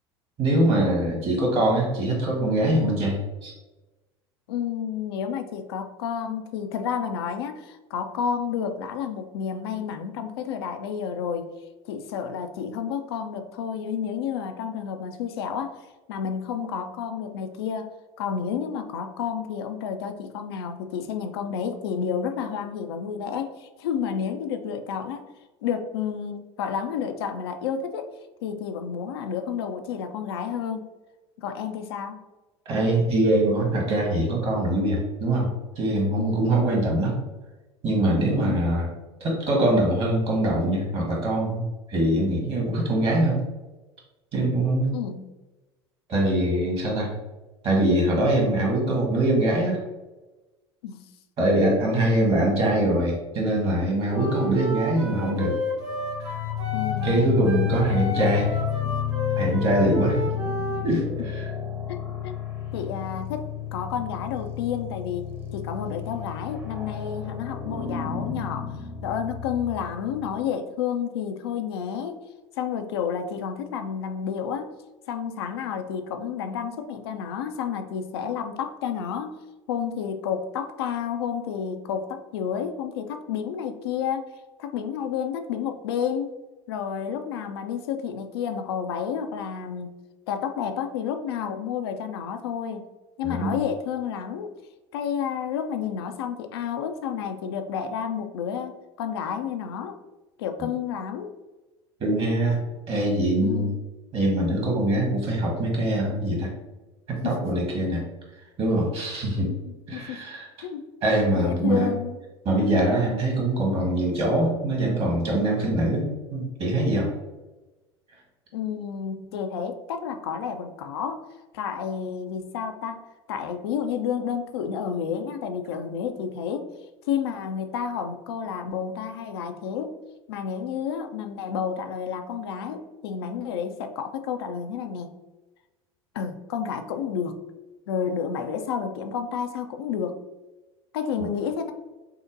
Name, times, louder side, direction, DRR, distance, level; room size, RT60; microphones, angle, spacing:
voice 1, 0.4-3.5 32.6-35.5 35.8-37.1 37.8-38.9 39.2-43.4 44.3-44.9 46.1-47.1 47.6-49.8 51.4-55.6 56.2-56.3 57.0-58.5 59.4-60.2 60.8-61.1 61.3-61.4 93.2-93.5 102.0-103.7 104.1-106.5 107.1-108.0 108.6-109.5 109.9-110.5 111.0-111.9 112.4-117.1, right 1 dB, 40° right, -1 dB, 1.3 m, -23 dB
voice 2, 4.5-11.5 11.9-25.3 25.6-28.1 28.4-30.8 31.4-32.2 36.2-36.5 38.4-38.7 44.9-45.2 50.8-51.1 51.4-51.9 56.7-57.3 61.9-62.4 62.7-72.2 72.6-74.7 75.1-79.4 79.7-84.3 84.6-86.3 86.7-89.9 90.3-92.8 93.2-94.5 94.9-100.0 100.4-101.4 103.4-103.8 107.2-107.3 109.6-110.2 110.6-112.2 118.5-121.3 121.5-123.0 123.3-126.7 127.1-129.9 130.3-135.1 136.1-137.4 137.9-140.2 140.9-141.7, left 7 dB, 65° left, 6 dB, 0.4 m, -30 dB
Wind instrument woodwind instrument, 54.1-60.8, left 1 dB, 85° right, 1.3 m, -32 dB
sound 1, 55.8-70.4, left 10 dB, 15° right, 0.7 m, -31 dB
5.3 x 2.1 x 2.5 m, 1.1 s
figure-of-eight pair, 70°, 14 cm